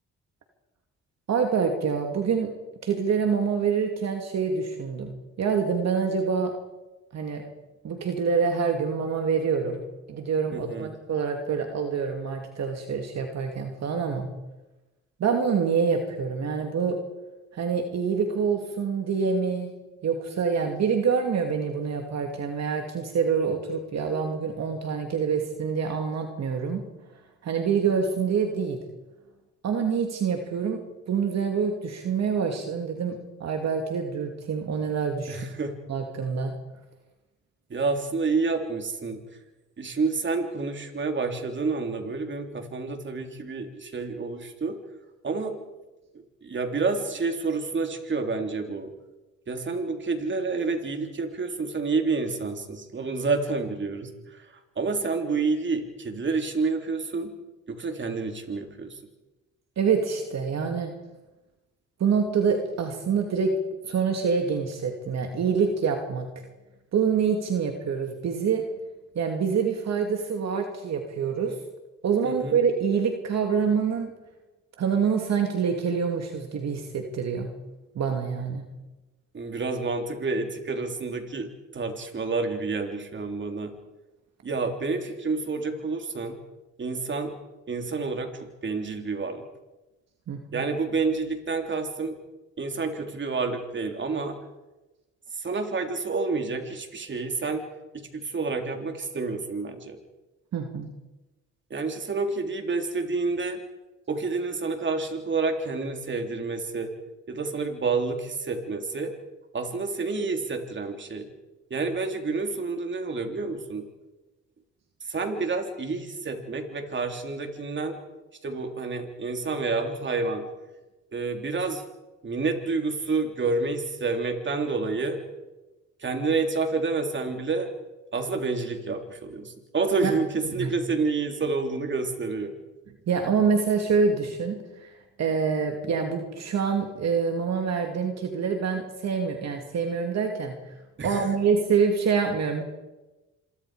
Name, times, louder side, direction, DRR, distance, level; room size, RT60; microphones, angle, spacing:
voice 1, 1.3-2.5 2.8-6.5 7.1-7.4 7.8-9.8 10.1-14.3 15.2-17.0 17.5-19.7 20.0-26.8 27.4-28.8 29.6-35.4 35.9-36.5 59.8-60.9 62.0-63.5 63.8-66.3 66.9-68.6 69.1-71.6 72.0-74.1 74.8-77.5 77.9-78.6 90.3-90.7 100.5-100.9 130.0-130.1 130.5-130.7 133.1-140.7 141.0-142.6, right 6 dB, 60° right, 4 dB, 2.7 m, -26 dB
voice 2, 10.5-10.9 35.3-35.7 37.7-39.2 39.8-44.8 45.2-45.6 46.4-48.9 49.5-54.1 54.4-54.5 54.8-57.3 57.7-58.9 72.2-72.6 79.3-83.8 84.4-86.4 86.8-87.4 87.7-89.4 90.5-92.2 92.6-94.4 95.4-97.6 97.9-100.0 101.7-103.6 104.1-106.9 107.3-109.1 109.5-111.3 111.7-113.9 115.1-118.0 118.4-120.5 121.1-121.8 122.2-125.2 126.0-127.7 128.1-132.5 141.0-141.3, right 4 dB, 40° right, 5 dB, 3.6 m, -29 dB
27.0 x 23.0 x 5.1 m, 1.1 s
cardioid pair, 90°, 30 cm